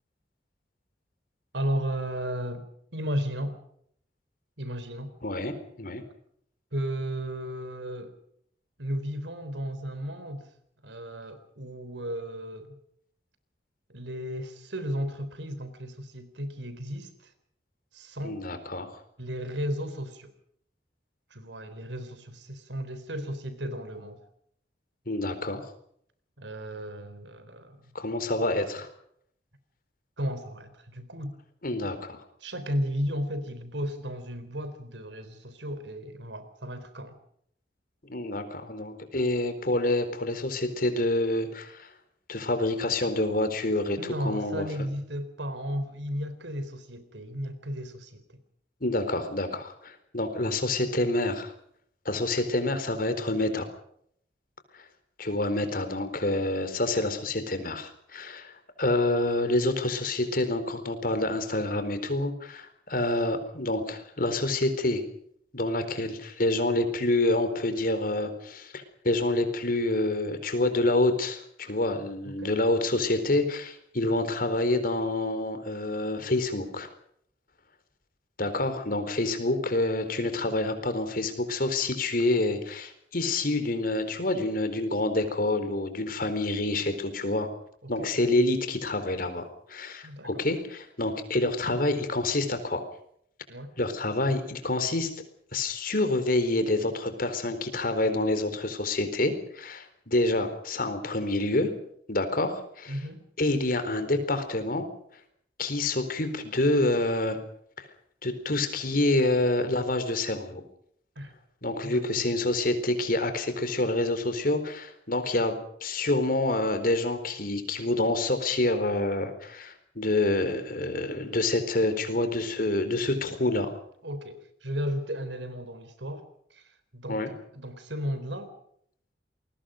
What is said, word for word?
Alors, euh, imaginons, imaginons Ouais, ouais. que nous vivons dans un monde euh, où euh, les seules entreprises, donc les sociétés qui existent, sont D'accord. les réseaux sociaux. Tu vois, et les réseaux sociaux, ce sont les seules sociétés dans le monde. D'accord. Euh, Comment ça va être? Comment ça va être? Du coup, D'accord. chaque individu, en fait, il bosse dans une boîte de réseaux sociaux et voilà, ça va être comment? D'accord. Donc, et pour les, pour les sociétés de, de fabrication de voitures et tout, Non, comment on ça va faire? n'existe pas. On- il n'y a que des sociétés. Il n'y a que des sociétés. D'accord, d'accord. Donc, la société mère, la société mère, ça va être Meta. Tu vois, Meta. Donc, euh, ça, c'est la société mère. Euh, les autres sociétés, donc, quand on parle d'Instagram et tout, euh, donc, la société dans laquelle les gens les plus, on peut dire, euh, les gens les plus, euh, tu vois, de la haute, tu vois, Ok? de la haute société, ils vont travailler dans euh, Facebook. D'accord? Donc Facebook, euh, tu ne travailleras pas dans Facebook sauf si tu es issu d'une, tu vois, d'une, d'une grande école ou d'une famille riche et tout, tu vois. Ok? Donc c'est l'élite qui travaille là-bas. OK? D'accord. Donc, et leur travail, il consiste à quoi? Ouais. Leur travail, il consiste à surveiller les autres personnes qui travaillent dans les autres sociétés. Déjà, ça en premier lieu, d'accord? Mhm. Et il y a un département qui s'occupe de, euh, de tout ce qui est euh, lavage de cerveau. Donc, vu que Ok. c'est une société qui a accès que sur les réseaux sociaux, donc il y a sûrement euh, des gens qui, qui voudront sortir euh, de, euh, de cette, euh, tu vois, de ce, de ce trou-là. Ok. Je vais ajouter un élément dans l'histoire. Ouais. Donc, donc ce monde-là,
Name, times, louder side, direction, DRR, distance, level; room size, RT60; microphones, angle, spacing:
voice 1, 1.5-3.6 4.6-5.1 6.7-8.1 8.8-10.5 10.8-12.8 13.9-17.3 17.9-18.4 19.2-20.3 21.3-24.2 26.4-27.9 30.2-31.4 31.7-31.9 32.4-37.1 44.0-48.4 72.3-72.6 87.8-88.1 90.0-90.4 93.5-93.7 102.9-103.3 111.2-111.3 111.8-112.1 124.0-126.2 126.5-127.2 127.5-128.5, equal, 85° right, 12 dB, 3.9 m, -34 dB
voice 2, 5.2-6.0 18.2-18.9 25.1-25.7 27.9-28.9 31.6-32.2 38.0-41.9 42.3-44.7 48.8-51.5 52.0-53.7 54.7-54.8 55.2-58.5 58.8-65.0 65.5-76.9 78.4-87.5 87.9-92.8 93.8-95.1 95.5-101.7 102.1-102.9 103.4-104.9 105.6-107.4 107.8-107.9 108.2-110.6 111.6-123.7 127.1-127.3, left 2 dB, 50° left, 9 dB, 4.2 m, -27 dB
28.0 x 21.5 x 5.2 m, 0.68 s
head